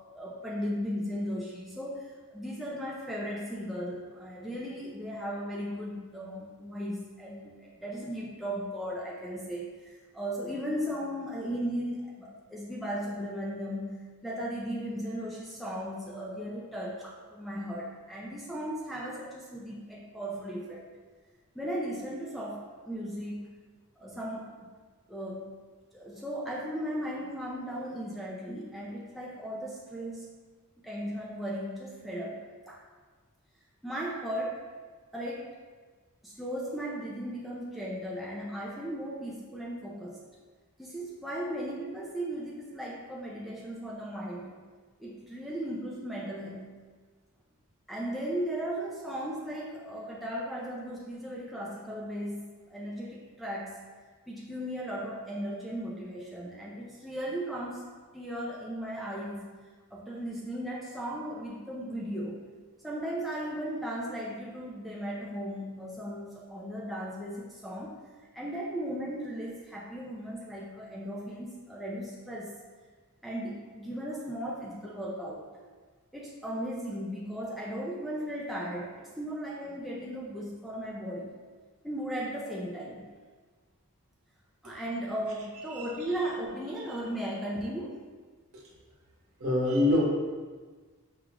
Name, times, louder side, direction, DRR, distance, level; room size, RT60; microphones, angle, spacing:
voice 1, 0.1-20.8 21.5-23.5 24.0-24.7 25.1-25.5 25.9-30.3 30.8-32.8 33.8-34.6 35.1-35.5 36.2-40.2 40.8-44.6 45.0-46.8 47.9-53.8 54.3-57.8 58.1-59.5 59.9-62.4 62.8-68.0 68.3-72.5 73.2-75.4 76.1-81.3 81.8-83.1 84.6-88.0, equal, ahead, -5 dB, 0.3 m, -36 dB
voice 2, 89.4-90.0, left 1 dB, 70° right, -5 dB, 1.0 m, -25 dB
4.8 x 2.3 x 2.9 m, 1.4 s
head